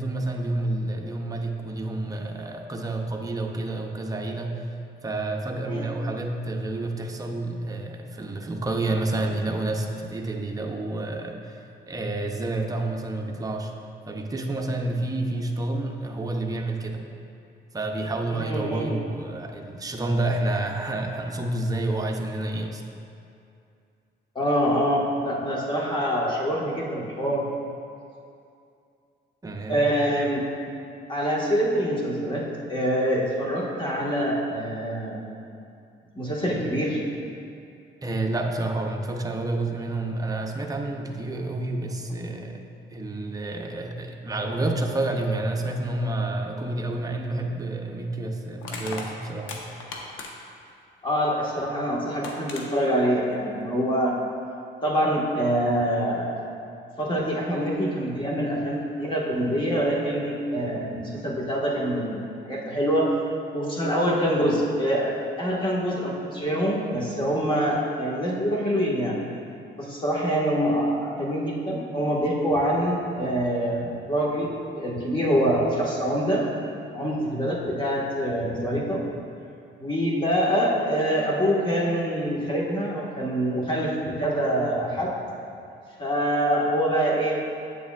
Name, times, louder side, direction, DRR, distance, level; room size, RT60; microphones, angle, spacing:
voice 1, 0.0-4.7 5.0-13.7 14.1-17.0 17.7-22.8 29.4-29.8 38.0-42.6 42.9-49.6, right 2 dB, 20° right, 2 dB, 0.7 m, -29 dB
voice 2, 18.3-18.9 24.3-27.5 29.7-30.4 31.1-35.2 36.1-37.0 51.0-54.1 54.8-56.3 57.0-63.1 63.5-69.1 69.8-76.5 76.9-79.0 79.8-85.1 86.0-87.4, equal, 25° left, -4 dB, 1.5 m, -25 dB
Crushing, 48.6-50.6 51.8-51.9 52.2-52.7, left 3 dB, 90° left, 0.8 m, -37 dB
8.4 x 7.0 x 2.4 m, 2.5 s
cardioid pair, 90°, 20 cm